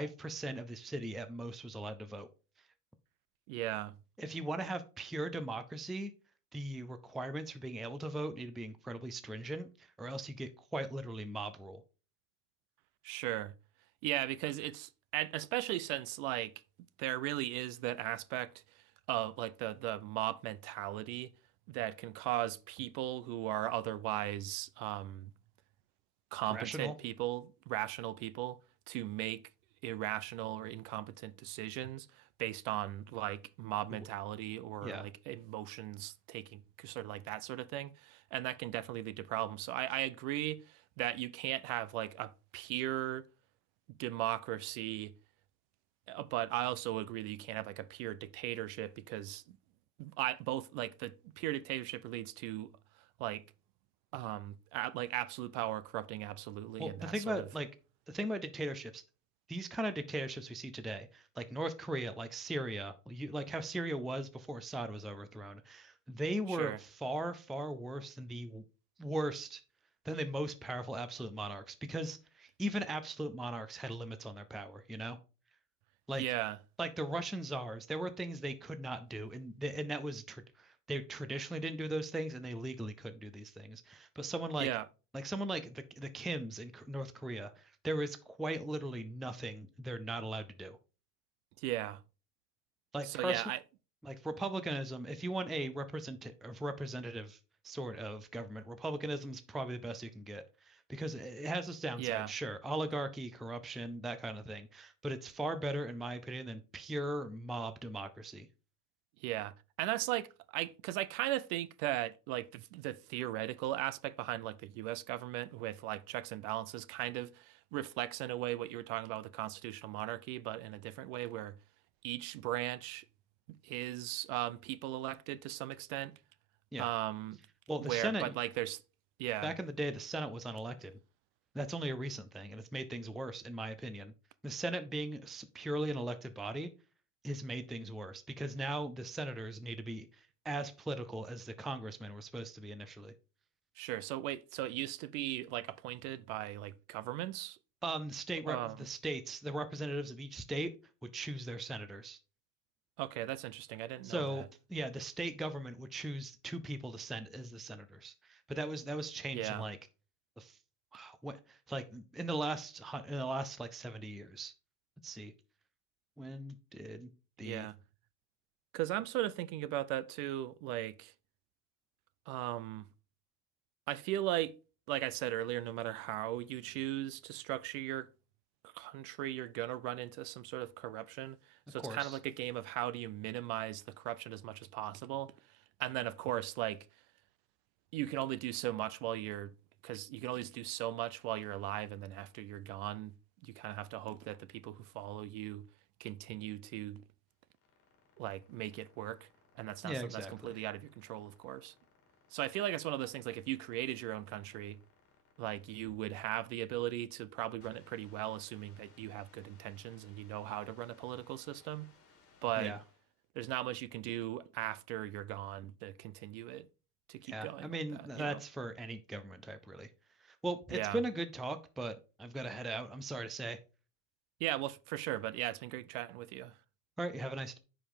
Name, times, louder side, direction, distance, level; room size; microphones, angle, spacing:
voice 1, 0.0-2.3 4.2-6.1 6.5-11.8 26.5-26.9 34.8-35.1 56.8-57.7 58.1-59.0 59.5-68.6 69.0-69.6 70.0-75.2 76.1-76.2 76.8-84.7 85.1-90.8 92.9-93.4 94.0-108.5 126.7-126.9 127.7-128.3 129.4-130.9 131.5-134.1 134.4-136.7 137.2-143.1 147.8-150.7 151.0-152.2 154.0-154.4 154.7-159.8 160.4-160.6 160.9-164.5 165.0-165.3 166.2-167.1 167.4-167.7 181.8-182.2 199.8-200.6 212.6-212.8 217.2-219.9 220.2-223.6 227.0-227.6, right 1 dB, ahead, 0.3 m, -39 dB
voice 2, 3.5-4.0 13.0-13.5 14.0-16.5 17.0-18.5 19.1-21.3 21.7-25.3 26.3-28.6 28.9-29.4 29.8-43.2 43.9-45.1 46.1-49.6 50.0-52.7 53.2-53.4 54.1-57.4 66.5-66.8 76.2-76.6 84.6-84.9 91.6-92.0 93.0-93.6 102.0-102.3 109.2-121.5 122.0-123.0 123.5-126.1 126.8-127.4 127.8-128.8 129.2-129.5 143.8-147.6 148.5-148.8 153.0-154.5 159.3-159.6 167.4-167.8 168.7-171.1 172.3-172.9 173.9-174.5 174.9-178.1 178.6-181.4 181.7-185.3 185.8-186.9 187.9-189.5 189.8-193.1 193.4-195.7 196.0-197.0 198.2-199.3 199.5-201.7 202.3-204.8 205.4-211.9 212.4-212.8 213.3-216.7 217.1-218.4 220.7-221.0 224.4-226.5, right 15 dB, 60° right, 0.6 m, -38 dB
sound 1, 197.3-213.2, left 5 dB, 35° left, 3.2 m, -66 dB
9.9 x 5.0 x 3.7 m
supercardioid pair, 145°, 39 cm